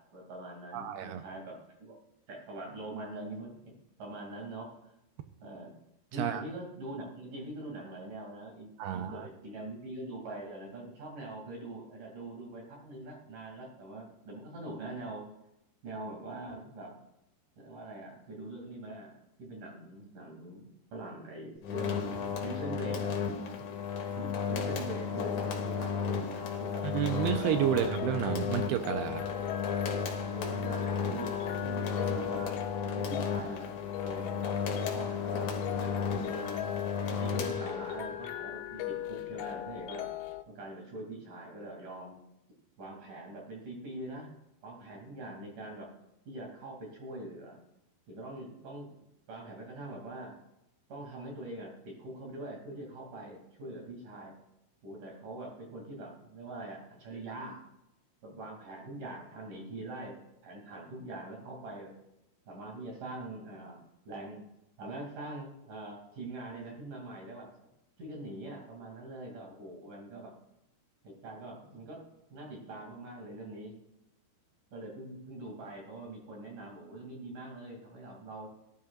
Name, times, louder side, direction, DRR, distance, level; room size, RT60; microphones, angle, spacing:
voice 1, 0.0-2.0 2.3-3.7 4.0-4.9 5.4-5.8 6.1-15.3 15.8-17.0 17.6-23.2 24.1-26.9 27.7-27.8 29.4-29.5 30.3-32.6 32.9-34.6 34.9-36.0 36.3-36.7 37.1-40.1 40.5-42.2 42.8-44.3 44.6-45.9 46.3-47.6 48.1-49.0 49.3-50.4 50.9-54.3 54.8-57.6 58.2-60.2 60.4-62.0 62.5-63.8 64.1-64.4 64.8-67.5 68.0-70.3 71.0-72.0 72.3-73.8 74.7-78.5, right 2 dB, 50° right, -1 dB, 3.8 m, -43 dB
voice 2, 0.7-1.2 6.2-6.4 8.8-9.3 26.8-29.2, right 10 dB, 85° right, 7 dB, 2.6 m, -30 dB
sound 1, 21.6-38.1, left 6 dB, 60° left, 2.2 m, -34 dB
sound 2, 27.1-40.4, left 13 dB, 85° left, 2.7 m, -40 dB
18.0 x 11.5 x 2.4 m, 0.86 s
omnidirectional pair, 4.9 m